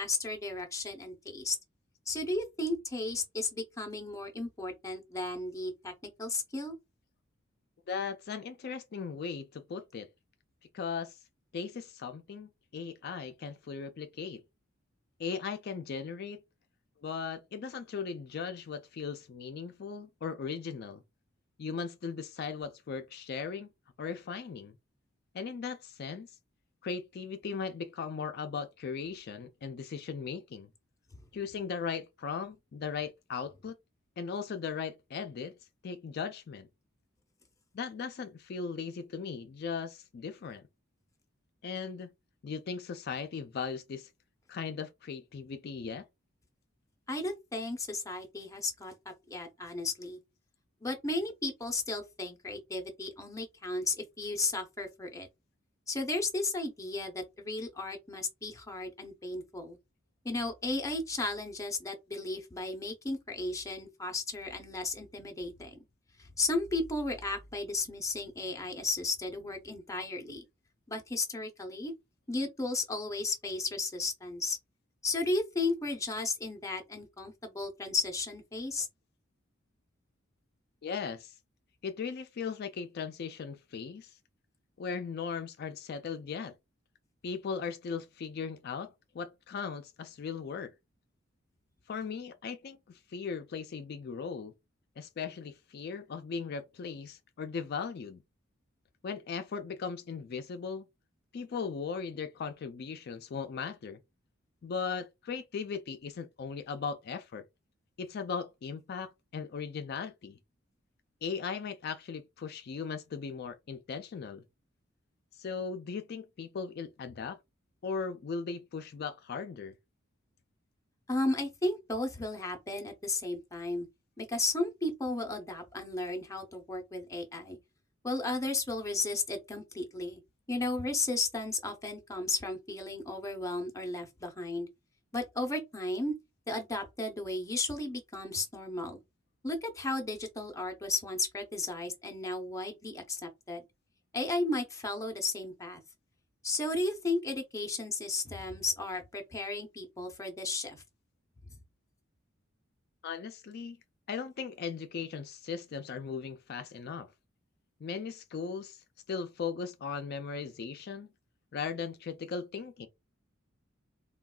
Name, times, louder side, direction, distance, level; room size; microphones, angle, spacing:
voice 1, 0.0-1.6 2.1-5.9 6.2-6.7 47.1-48.9 49.3-50.2 50.8-55.3 55.9-59.8 60.2-65.8 66.2-70.4 70.9-71.9 72.3-74.6 75.0-78.9 121.1-123.9 124.2-127.6 128.0-130.2 130.5-134.7 135.1-136.1 136.5-139.0 139.4-143.6 144.1-145.8 146.4-150.8, left 2 dB, 15° left, 0.6 m, -34 dB
voice 2, 7.9-10.1 10.7-11.2 11.5-14.4 15.2-16.4 17.0-21.0 21.6-23.7 24.0-24.8 25.3-26.3 26.8-30.7 31.3-33.8 34.2-35.6 35.8-36.7 37.7-40.6 41.6-42.1 42.4-44.1 44.5-46.1 80.8-81.3 81.8-84.1 84.8-86.5 87.2-90.7 91.9-94.5 95.0-98.2 99.0-100.8 101.3-104.0 104.6-107.4 108.0-110.4 111.2-114.4 115.4-117.4 117.8-119.7 153.0-153.8 154.1-157.1 157.8-158.8 159.1-161.1 161.5-162.9, left 5 dB, 50° left, 0.4 m, -38 dB
3.7 x 2.2 x 2.2 m
head